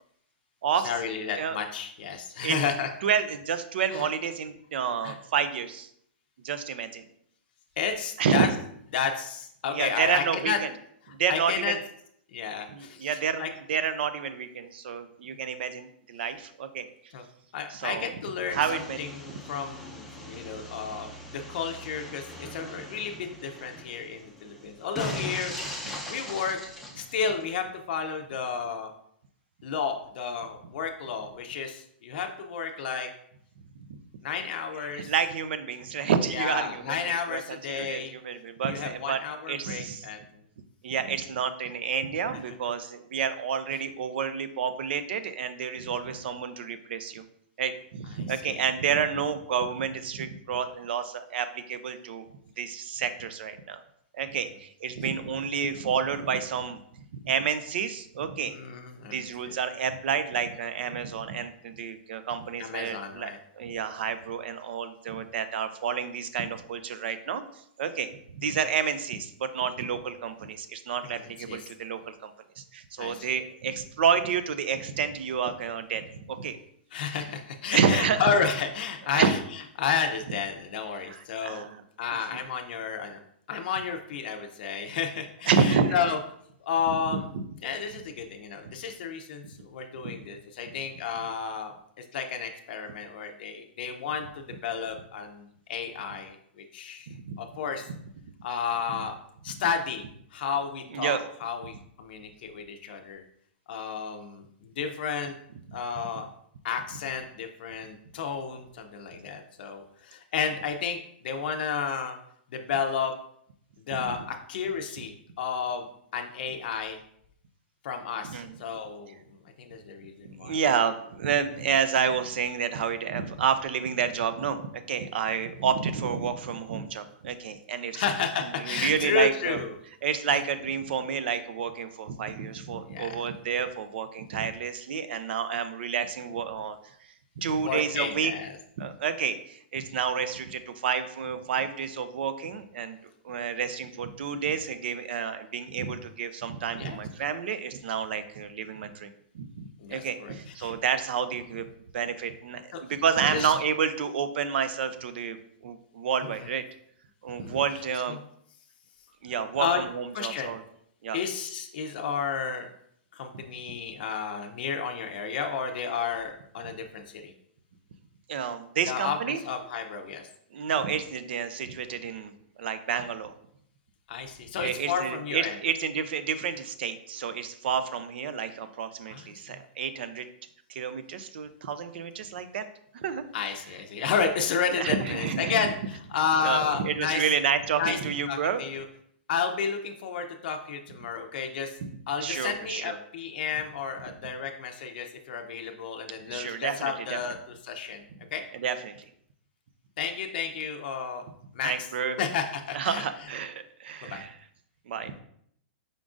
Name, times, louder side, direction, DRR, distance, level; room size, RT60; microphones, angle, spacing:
voice 1, 0.8-2.9 3.9-4.1 5.0-5.2 7.8-8.5 8.9-10.6 11.3-11.8 12.3-13.1 13.4-13.5 17.1-17.2 17.5-26.6 27.0-28.9 29.6-33.1 34.2-35.1 36.3-38.1 38.7-40.2 48.2-48.6 58.5-59.6 62.6-63.4 71.0-71.6 73.0-73.3 76.9-79.4 79.8-81.7 82.0-83.2 83.5-86.2 86.7-87.3 87.6-91.7 92.1-97.1 97.4-97.9 98.4-99.2 99.4-100.0 100.3-103.2 103.7-105.4 105.7-106.3 106.6-111.0 111.2-112.2 112.5-113.1 113.8-115.9 116.1-117.0 117.8-120.6 127.9-129.7 130.3-130.4 132.9-133.1 137.6-138.5 146.7-147.0 149.8-150.3 150.6-150.7 152.7-152.8 153.3-153.5 156.2-156.3 157.4-157.6 159.6-159.8 160.1-160.5 161.1-162.7 163.1-167.3 168.9-170.3 174.1-175.5 179.1-179.6 183.3-187.2 187.8-188.0 188.3-188.8 189.3-191.8 192.1-197.4 197.6-198.0 198.3-198.4 200.0-201.2 201.5-201.7 202.2-203.0 204.0-204.2, left 6 dB, 60° left, 4 dB, 0.5 m, -31 dB
voice 2, 3.0-5.9 6.4-7.1 8.2-8.5 9.7-10.7 11.1-11.8 12.7-16.9 17.7-18.1 18.5-19.1 33.9-34.0 34.8-39.2 39.5-40.1 40.8-47.2 47.6-52.3 52.6-53.8 54.1-56.8 57.1-58.5 59.1-76.6 77.7-78.3 79.1-79.3 81.1-81.8 85.5-86.0 86.9-87.4 90.0-90.2 97.1-97.4 98.9-99.0 100.9-101.2 113.9-114.2 118.2-118.6 120.2-128.0 128.6-129.6 130.0-136.8 137.4-138.3 138.8-143.0 143.2-151.6 151.9-155.4 155.6-156.6 157.2-158.2 159.2-160.6 161.0-161.2 166.6-166.7 168.3-169.4 170.5-172.3 172.6-173.3 174.6-180.2 180.7-182.6 182.9-183.5 184.8-185.6 186.4-188.6 191.8-191.9 192.2-193.0 196.3-197.2 198.5-198.9 201.6-202.2 202.7-204.4 204.9-205.1, right 7 dB, 65° right, 11 dB, 0.5 m, -29 dB
Demolition excavator with wrecking ball, 18.5-27.6, left 1 dB, ahead, 0.5 m, -40 dB
5.1 x 3.7 x 2.4 m, 0.68 s
hypercardioid pair, 160°, 6 cm